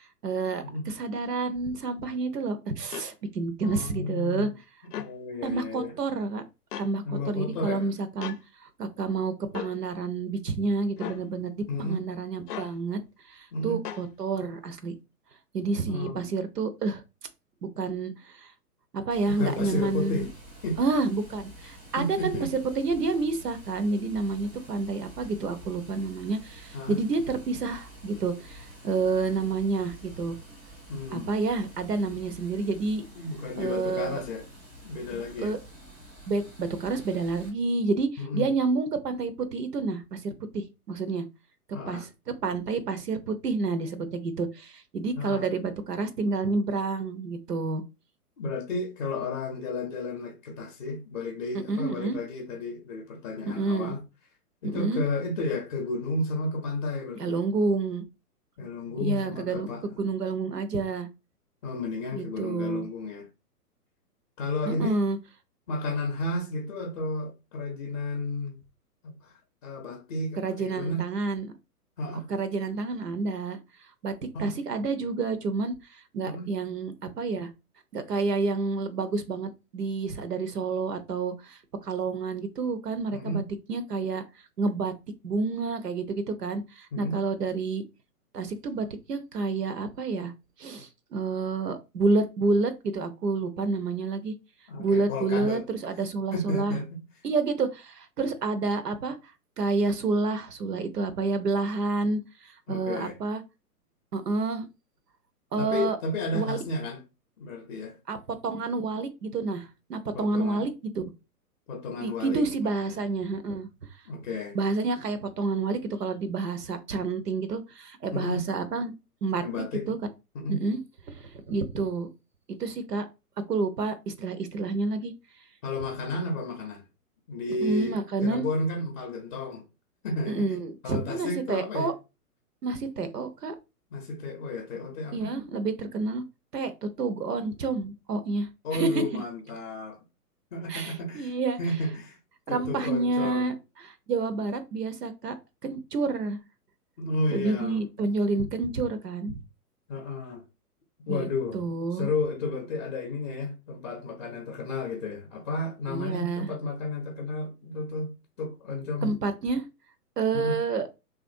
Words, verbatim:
Eh, kesadaran sampahnya itu loh bikin gemes gitu. Oh iya Tambah iya iya. kotor, Kak. Tambah Tambah kotor. Jadi kotor kalau ya. misalkan Kakak mau ke Pangandaran beach-nya gitu, bener-bener di Mm-mm. Pangandarannya banget, tuh Mm-mm. kotor asli. Jadi si Oh, pasir tuh eh bukan apa ya, bukan nggak pasir nyaman. putih. Ah, bukan. Ada kan pasir putihnya dia misah kan. Jadi namanya tuh pantai apa gitu, aku lupa namanya. Ah, Jadi dia terpisah gitu. Eh, namanya gitu. hmm. Apa ya? Ada namanya sendiri. Jadi Bukan di Batu eh, Karas ya, beda lagi ya. eh, Bet- Batu Karas beda lagi. Jadi dia Mm-mm. nyambung ke Pantai Putih itu, nah Pasir Putih maksudnya ke pas Ah, ke Pantai Pasir Putih, nah disebutnya gitu. Jadi kalau ah. dari Batu Karas tinggal nyebrang gitu. Berarti kalau orang jalan-jalan ke Tasik, balik dari Mm-mm, apa balik mm-mm, lagi tadi dari pertanyaan awal, mm-mm, itu ke mm-mm. itu ya ke gunung sama ke pantai berarti. Galunggung, Galunggung iya ke sama ke Galung- Pak. ke Gunung Galunggung aja Oh, mendingan ke gitu. Gunung Galunggung ya. Kalau ini Mm-mm. makanan khas gitu atau kerajinan apa eh, batik apa kayak Kerajinan gimana? tangan, oh, Ah, kerajinan tangan ada. Batik ah, Tasik ada juga, cuman nggak mm, yang apa ya, nggak kayak yang bagus banget di dari Solo atau Pekalongan gitu kan. Mereka mm, batiknya kayak ngebatik bunga kayak gitu-gitu kan. Nah mm. kalau dari Tasik tuh batiknya kayak apa ya? eh, Bulat-bulat gitu. Aku lupa namanya lagi. Ah, kayak Bulat-bulat polkadot. terus ada sulah-sulah. Iya gitu. Terus ada apa? Kayak sulah, sulah itu apa ya? Belahan eh, Oke. apa? Heeh, Tapi eh, tapi ada walik, khasnya kan? Berarti ya. ah, potongan walik gitu. Nah, nah potongan Potongan walik gitu. potongan Gi- Gitu walik. sih bahasanya. Heeh. Oke. Bahasanya kayak potongan walik gitu kalau di bahasa canting gitu. Eh Mm, bahasa apa? Batik batik. gitu kan. Mm, Mm-mm. Gitu. Itu sih Kak. Aku lupa istilah-istilahnya lagi. Kalau makanan apa makanan? Di Mm, makanan. Cirebon kan empal gentong. Mm-mm. Kalau Sini Tasik nasi tuh apa ya? T O, nasi T O Kak. Nasi T O ya, T O teh apa? Iya, lebih terkenal. T tutug oncom O-nya. Oh, mantap. Iya, Tutuk rempahnya oncom. Jawa Barat biasa Kak, kencur. Oh Lebih iya. ditonjolin kencur kan. Heeh. Waduh, Gitu. seru itu berarti ada ininya ya, tempat makan yang terkenal gitu ya. Apa namanya Iya, tempat makan yang terkenal itu tuh, tutuk oncom? tempatnya Mm-mm. eh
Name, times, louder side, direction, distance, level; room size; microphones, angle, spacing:
voice 1, 0.2-4.5 5.4-6.4 6.8-8.3 8.8-11.5 11.8-13.0 13.3-14.9 15.5-17.0 17.8-18.5 18.9-20.3 20.8-22.4 22.8-30.4 31.1-33.0 33.6-34.2 35.1-35.6 36.3-41.2 41.9-42.1 42.4-47.8 51.7-52.2 53.4-54.0 54.6-55.0 57.2-58.0 59.0-61.1 62.2-62.9 64.7-65.2 70.4-71.5 72.3-73.6 74.0-74.1 74.4-77.5 77.9-83.4 83.7-84.2 84.6-84.9 85.2-87.8 88.3-90.3 90.6-94.3 94.8-96.8 97.2-99.2 99.6-103.4 104.1-104.6 105.5-106.0 106.3-106.6 108.1-108.2 108.4-110.7 110.9-111.0 112.0-113.7 114.5-119.4 119.9-120.0 120.5-120.8 121.1-122.1 122.6-123.1 123.5-125.1 127.6-128.5 130.3-131.9 132.6-133.5 135.1-136.2 136.5-139.2 140.7-141.6 142.5-145.3 145.6-146.4 147.3-149.4 151.1-151.3 151.5-152.1 155.9-156.5 159.0-159.6 160.2-160.9, right 3 dB, 85° right, 0.7 m, -29 dB
sound 1, 2.9-3.1 4.9-5.1 6.7-6.9 8.2-8.4 9.5-9.8 11.0-11.2 12.5-12.7 13.9-14.1, left 9 dB, 80° left, 0.6 m, -36 dB
voice 2, 3.6-4.5 5.0-5.9 7.0-7.9 11.7-12.0 13.5-13.8 15.9-16.3 19.3-20.3 20.6-20.8 22.0-22.5 26.7-27.0 30.9-31.3 33.1-34.5 34.8-35.6 38.2-38.5 41.7-42.1 45.2-45.4 48.4-54.0 54.6-57.6 58.6-59.9 61.6-63.3 64.4-65.0 65.7-68.5 69.0-69.3 69.6-71.0 72.0-72.3 74.3-74.6 76.2-76.5 83.1-83.5 86.9-87.2 94.7-95.6 96.3-97.0 102.7-103.2 105.6-107.0 107.4-108.0 110.1-110.7 111.7-113.0 114.1-114.6 118.1-118.4 119.4-119.8 120.3-120.6 125.6-126.8 127.3-129.6 130.0-130.5 130.8-131.9 133.9-135.3 138.6-140.0 140.5-142.2 142.5-143.6 147.0-147.8 149.9-150.4 151.1-159.1 160.3-160.6, left 2 dB, 35° left, 0.5 m, -32 dB
Water, 19.1-37.5, right 1 dB, 15° right, 0.4 m, -48 dB
3.1 x 2.5 x 2.5 m
figure-of-eight pair, 125°, 46 cm